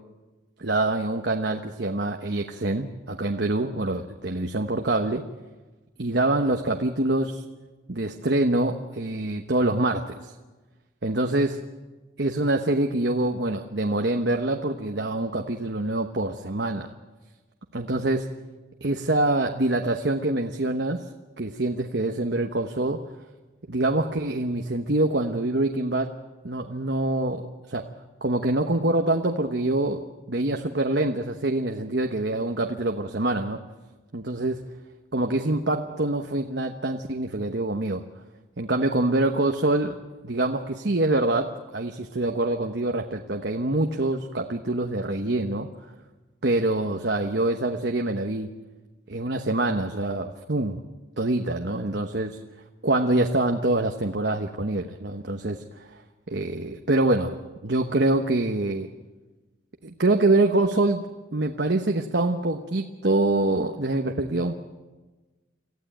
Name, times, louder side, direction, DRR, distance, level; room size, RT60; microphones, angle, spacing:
voice 1, 0.6-5.2 6.0-7.4 7.9-10.3 11.0-11.6 12.2-16.9 17.7-18.3 18.8-21.0 21.4-23.0 23.7-26.1 26.4-27.8 28.2-33.6 34.1-34.7 35.1-38.0 38.6-40.0 40.2-45.7 46.4-48.5 49.1-50.8 51.2-52.4 52.8-56.0 56.3-58.9 59.8-64.5, right 2 dB, 60° right, 4 dB, 1.1 m, -25 dB
27.0 x 15.5 x 9.1 m, 1.2 s
head